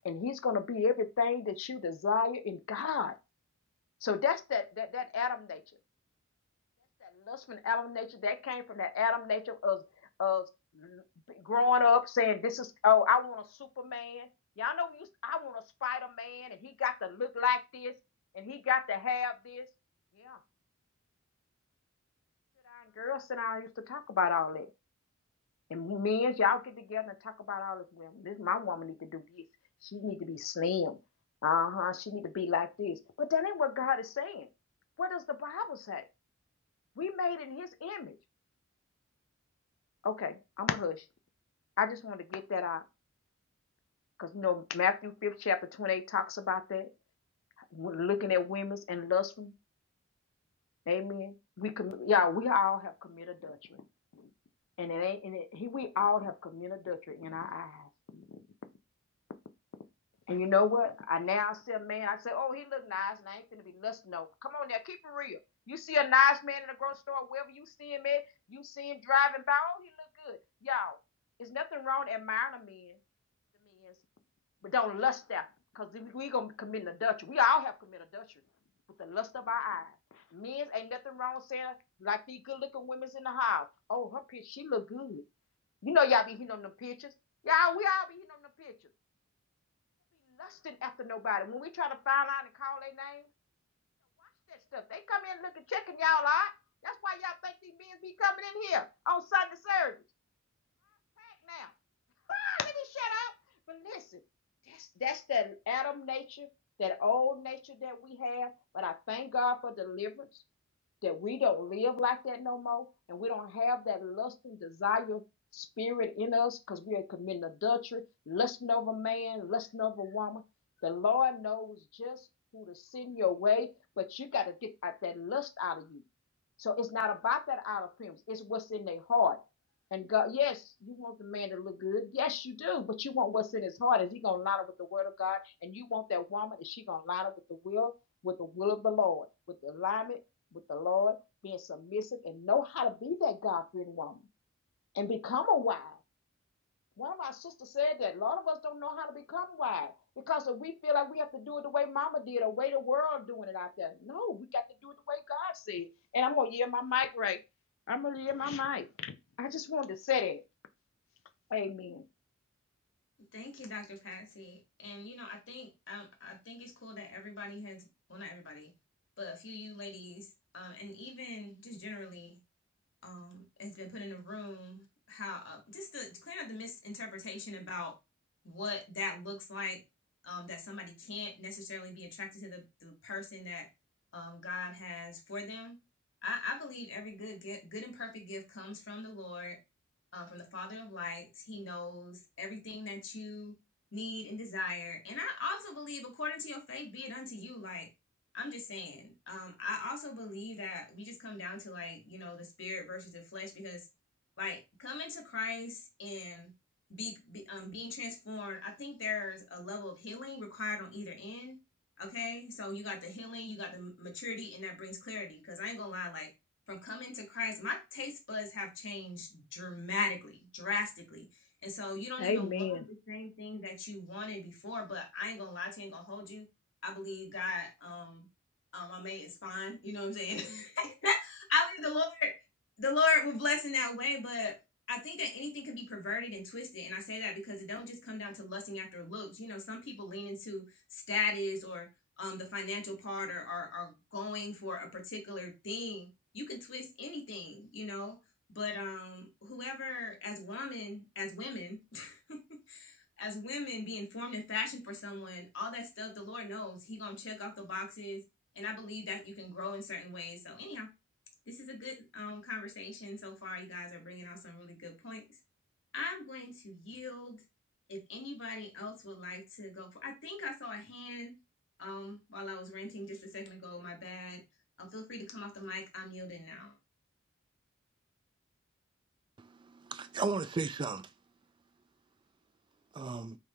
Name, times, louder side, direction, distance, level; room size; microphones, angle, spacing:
voice 1, 0.0-3.1 4.0-5.6 7.0-9.8 10.2-10.5 10.8-11.0 11.3-13.5 13.8-14.3 14.6-17.9 18.3-19.7 20.2-20.4 22.7-24.7 25.7-29.4 29.8-31.0 31.4-34.5 35.0-36.0 37.0-38.2 40.0-41.0 41.8-42.8 44.2-46.9 47.7-49.5 50.9-53.6 54.8-57.9 58.1-58.2 60.3-65.4 65.7-68.2 68.5-69.9 70.2-70.4 70.6-71.0 71.4-73.0 73.8-73.9 74.6-75.5 75.8-78.2 79.0-79.9 80.3-81.7 82.0-85.2 85.8-87.1 87.4-88.7 90.4-93.2 94.7-96.5 96.8-100.0 101.2-101.7 102.3-103.3 103.7-104.0 104.7-106.5 106.8-110.3 111.0-115.2 115.5-120.4 120.8-122.2 122.5-126.0 126.6-129.4 129.9-137.3 137.6-137.9 138.2-139.3 139.6-140.2 140.7-141.2 141.4-144.2 144.9-146.0 147.0-155.9 156.1-157.4 157.9-160.4 161.5-162.0 222.2-222.8, left 6 dB, 90° left, 0.4 m, -32 dB
voice 2, 163.3-168.7 169.2-170.3 170.5-172.4 173.0-177.9 178.4-179.8 180.2-183.7 184.1-185.8 186.2-189.6 190.1-193.5 193.9-197.9 198.3-203.8 204.4-206.5 206.9-211.6 212.0-216.3 216.7-221.3 221.6-222.8 223.1-226.5 226.8-228.3 228.7-232.4 232.8-234.6 234.9-241.9 242.2-246.1 246.3-248.2 248.5-258.2 258.5-260.9 261.5-265.2 265.9-267.4 267.9-271.3 271.8-274.4 274.8-276.8, left 3 dB, 65° left, 1.3 m, -39 dB
voice 3, 279.4-281.1 282.9-283.4, right 4 dB, 25° right, 0.3 m, -36 dB
4.6 x 3.4 x 2.7 m
head